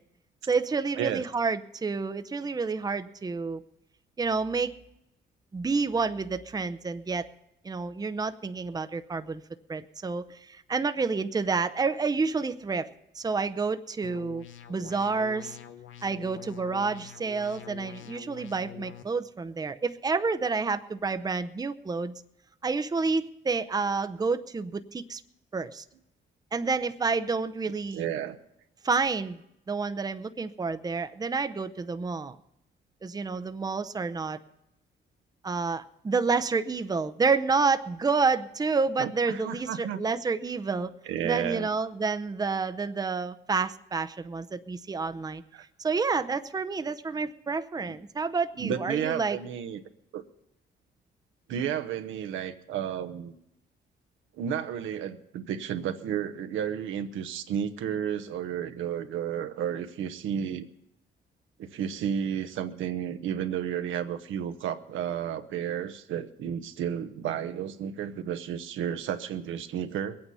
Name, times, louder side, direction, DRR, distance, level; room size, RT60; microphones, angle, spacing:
voice 1, 0.5-3.6 4.2-4.7 5.5-7.3 7.6-9.4 9.7-12.9 13.1-15.6 16.0-22.1 22.6-25.2 25.5-25.8 26.5-28.0 28.8-29.4 29.7-32.4 33.0-34.4 35.4-40.9 41.2-45.4 45.8-49.4, right 4 dB, 20° right, 10 dB, 0.7 m, -29 dB
sound 1, 14.0-19.0, left 10 dB, 80° left, 1.1 m, -45 dB
voice 2, 27.6-28.4 39.0-40.0 41.0-41.7 45.5-45.7 47.9-48.0 48.6-49.8 50.1-50.2 51.5-53.4 54.4-60.7 61.6-70.2, right 9 dB, 80° right, 8 dB, 1.0 m, -32 dB
21.0 x 8.9 x 5.6 m, 0.85 s
cardioid pair, 90°, 20 cm